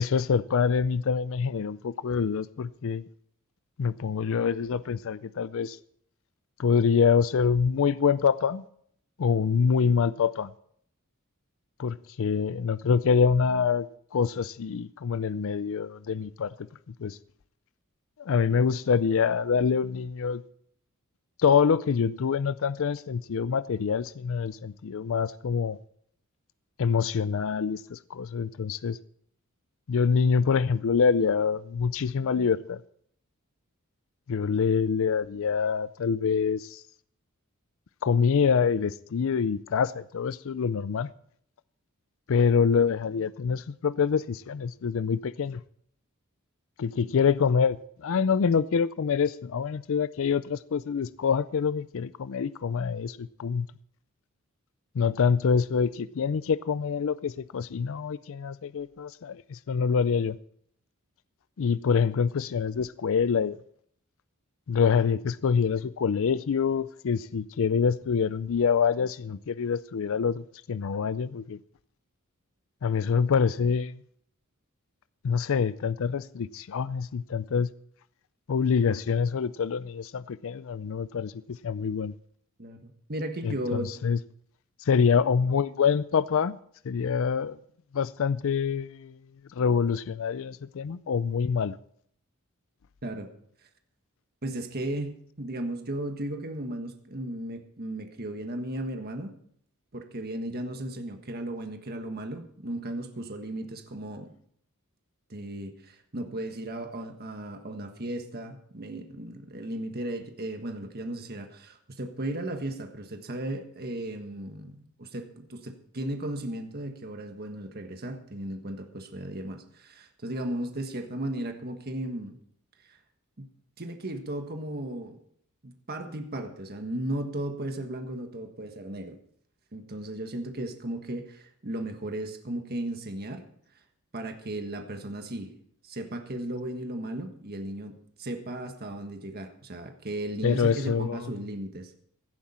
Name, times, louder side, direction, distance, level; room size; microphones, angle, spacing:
voice 1, 0.0-3.0 3.8-5.8 6.6-8.6 9.2-10.5 11.8-13.9 14.1-16.5 17.0-17.2 18.2-20.4 21.4-25.8 26.8-29.0 29.9-32.8 34.3-36.8 38.0-41.1 42.3-45.6 46.8-53.7 55.0-60.4 61.6-63.6 64.7-71.6 72.8-74.0 75.2-77.7 78.5-82.1 83.4-84.2 84.8-86.6 86.8-87.6 87.9-89.2 89.6-91.8 140.4-141.3, left 6 dB, 65° left, 0.4 m, -26 dB
voice 2, 82.6-83.9 93.0-93.3 94.4-99.3 99.9-104.3 105.3-122.4 122.8-123.0 123.4-123.5 123.8-125.2 125.6-129.2 129.7-133.4 134.1-135.5 135.8-141.9, right 1 dB, 45° right, 1.5 m, -35 dB
16.5 x 11.5 x 4.3 m
head